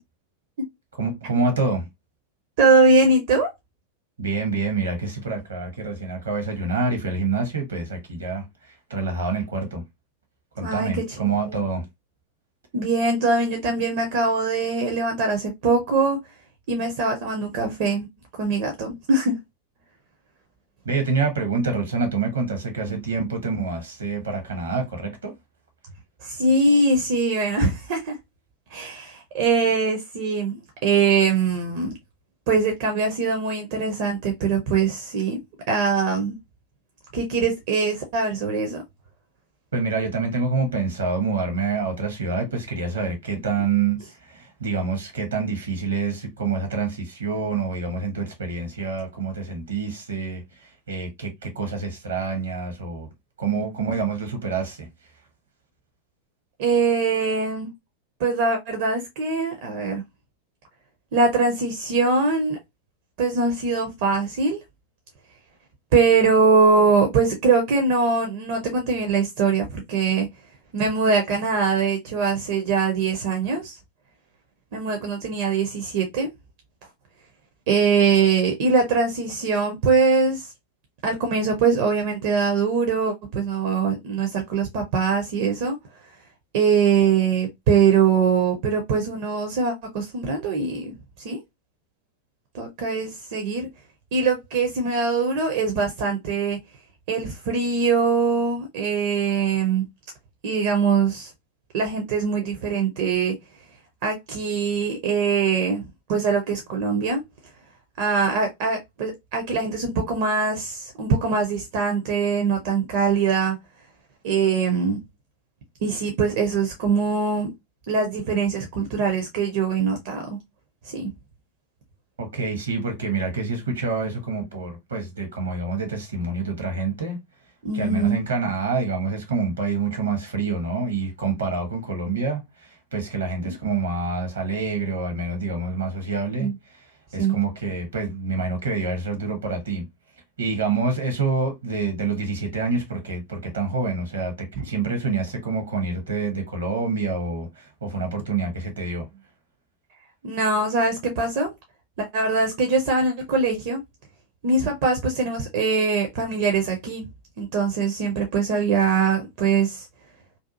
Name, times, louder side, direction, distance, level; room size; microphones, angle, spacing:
voice 1, 1.0-1.9 4.2-9.8 10.6-11.8 20.8-25.3 28.8-29.1 39.7-53.1 53.4-54.9 122.2-127.2 127.7-136.5 137.1-139.8 140.4-149.1, right 4 dB, 70° right, 0.9 m, -27 dB
voice 2, 2.6-3.5 10.6-10.9 11.5-11.6 12.7-16.2 16.7-18.1 18.4-19.4 22.9-23.0 26.2-28.2 28.7-31.9 32.5-35.4 35.7-36.4 37.1-38.8 56.6-57.7 58.2-60.0 61.1-62.6 63.2-64.6 65.9-70.3 70.7-73.8 74.7-76.3 77.7-80.5 81.0-85.8 86.5-90.9 91.2-91.4 92.5-93.7 94.1-96.6 97.1-99.8 100.4-101.3 101.7-103.3 104.0-105.8 106.1-107.2 108.0-113.6 114.2-115.0 115.8-117.5 117.9-120.4 120.8-121.1 127.6-128.2 136.4-136.5 137.2-137.4 150.2-151.5 152.0-153.8 154.4-157.0 157.4-159.9, right 4 dB, 50° right, 0.5 m, -22 dB
2.6 x 2.3 x 2.4 m
figure-of-eight pair, 90°, 0 cm